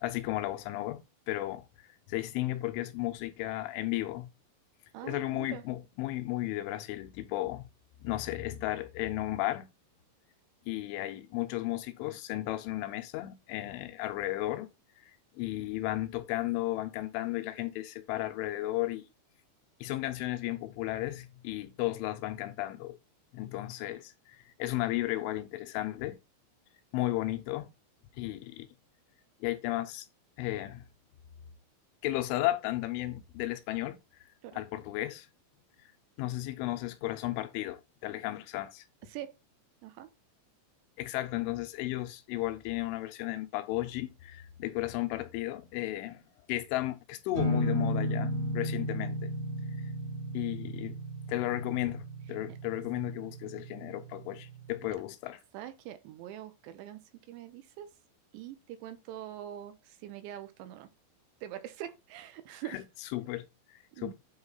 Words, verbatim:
así como la bossa nova, pero se distingue porque es música en vivo. Es algo Ah, muy, mira. mu- muy, muy de Brasil, tipo, no sé, estar en un bar y hay muchos músicos sentados en una mesa eh, alrededor y van tocando, van cantando y la gente se para alrededor y, y son canciones bien populares y todos las van cantando. Entonces, es una vibra igual interesante, muy bonito y, y hay temas eh, que los adaptan también del español Claro. al portugués. No sé si conoces Corazón Partido de Alejandro Sanz. Sí. Ajá. Exacto, entonces ellos igual tienen una versión en Pagoji de Corazón Partido eh, que, está, que estuvo muy de moda ya recientemente. Y te lo recomiendo, te, lo- te recomiendo que busques el género Pagoji, te puede gustar. ¿Sabes qué? Voy a buscar la canción que me dices y te cuento si me queda gustando o no. ¿Te parece? Súper, súper.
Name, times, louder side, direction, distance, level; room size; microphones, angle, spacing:
voice 1, 0.0-4.3 5.0-7.7 8.0-9.7 10.7-14.7 15.0-19.0 19.8-23.0 23.3-26.2 26.9-27.7 28.2-28.7 29.4-30.1 30.4-30.8 32.0-34.0 34.5-35.3 36.2-38.8 41.0-49.3 50.3-51.0 51.3-55.4 62.7-64.1, left 16 dB, 85° left, 3.3 m, -34 dB
voice 2, 4.9-5.6 34.4-34.6 39.1-39.3 39.8-40.1 52.5-52.6 54.9-55.0 55.5-57.0 57.3-57.9 58.3-60.9 61.4-62.8 63.9-64.1, right 12 dB, 80° right, 2.8 m, -43 dB
sound 1, 47.3-54.9, right 1 dB, 50° right, 2.3 m, -35 dB
8.9 x 3.2 x 5.5 m
omnidirectional pair, 5.4 m